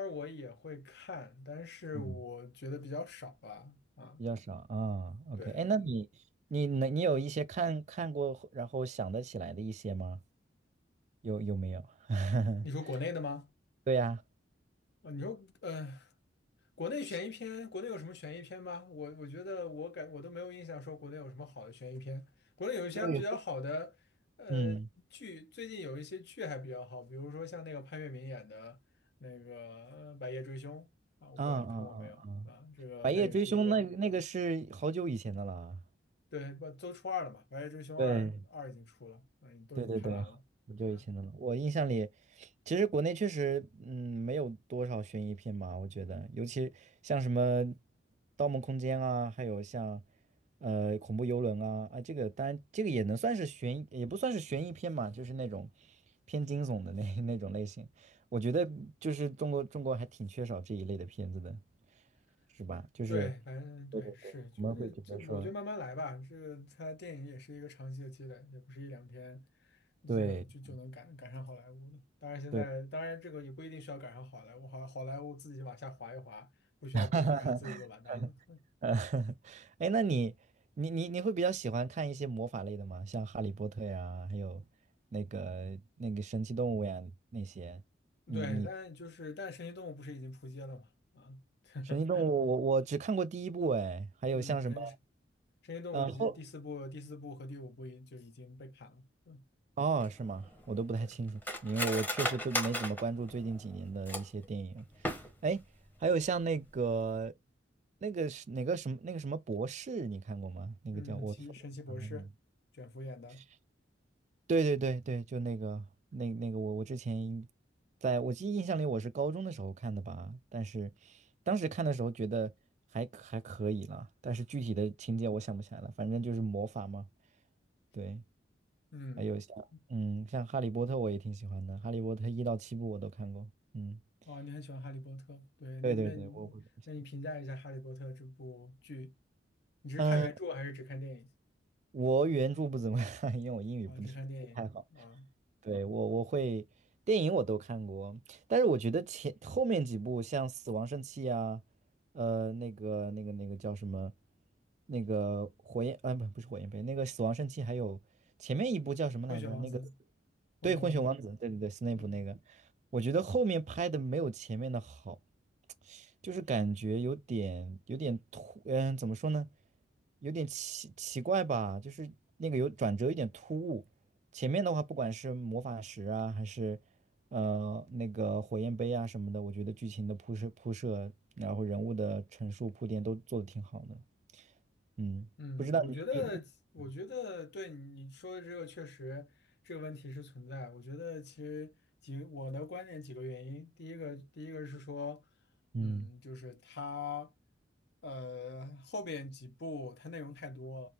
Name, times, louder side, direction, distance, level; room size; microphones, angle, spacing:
voice 1, 0.0-4.2 5.4-5.7 12.6-13.5 15.0-16.1 16.8-22.3 22.6-24.0 24.4-24.8 25.1-28.8 29.2-30.9 31.2-33.8 36.3-38.3 38.5-40.4 40.9-41.1 63.1-69.4 70.0-76.5 76.8-78.6 88.3-90.9 91.1-92.2 94.3-94.9 95.6-99.4 101.0-101.1 110.9-112.3 112.7-113.4 128.9-129.3 129.7-129.8 134.3-136.5 136.9-139.1 139.8-141.3 143.9-145.3 159.3-159.9 160.6-161.2 161.9-162.2 185.4-189.3 189.7-191.7 192.0-195.2 195.8-197.3 198.0-200.9, left 3 dB, 60° left, 0.7 m, -42 dB
voice 2, 4.2-6.1 6.5-10.2 11.2-11.8 12.1-12.7 13.9-14.2 23.0-23.2 24.5-24.8 31.4-32.5 33.0-35.8 38.0-38.3 39.8-40.3 40.7-42.1 42.4-47.7 48.4-50.0 50.6-55.7 56.3-57.9 58.3-61.6 62.6-63.3 63.9-65.5 70.1-70.4 72.5-72.6 76.9-78.3 78.8-80.3 80.8-84.6 85.1-87.8 88.3-88.7 91.9-95.0 95.9-96.4 99.8-104.8 105.4-105.6 106.0-107.3 108.0-111.3 111.9-112.2 114.5-115.9 116.1-117.5 118.0-120.9 121.5-122.5 122.9-127.0 127.9-128.2 129.2-133.5 133.7-134.0 135.8-136.5 140.0-140.3 141.9-144.1 144.6-144.8 145.6-146.6 147.1-151.6 152.1-154.1 154.9-158.0 158.4-159.8 160.6-162.4 162.9-165.2 165.9-169.5 170.2-172.1 172.4-173.8 174.3-176.8 177.3-184.0 185.0-185.3 185.6-185.9 186.1-186.2 195.7-196.1, right 4 dB, 40° right, 0.3 m, -34 dB
Cutlery silverware, 100.0-104.5 104.9-105.6 105.9-106.0 106.4-106.7 107.1-107.2, left 1 dB, 10° left, 0.8 m, -37 dB
3.4 x 2.6 x 4.2 m
head